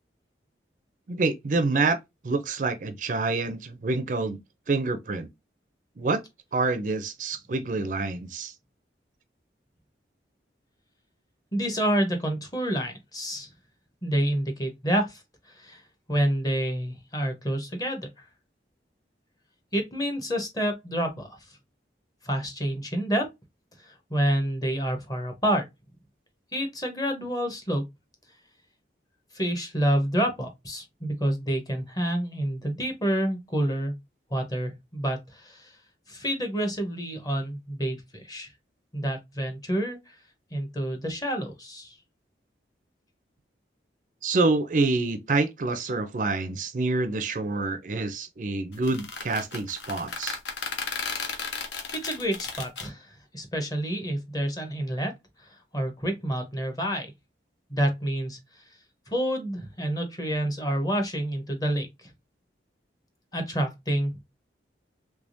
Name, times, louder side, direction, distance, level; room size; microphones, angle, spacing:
voice 1, 1.1-2.0 2.2-4.4 4.7-5.3 6.0-6.2 6.5-8.5 44.2-50.4, right 3 dB, 45° right, 0.4 m, -27 dB
voice 2, 11.5-13.5 14.0-15.2 15.5-15.8 16.1-18.1 19.7-21.4 22.2-23.3 23.8-25.6 26.5-27.8 29.3-33.9 34.3-35.8 36.1-38.5 38.9-40.2 40.5-41.9 52.0-55.1 55.4-57.1 57.7-58.4 59.1-62.1 63.3-64.2, right 1 dB, 20° left, 0.8 m, -28 dB
sound 1, 48.7-52.9, left 5 dB, 75° left, 0.9 m, -34 dB
3.4 x 3.2 x 2.6 m
head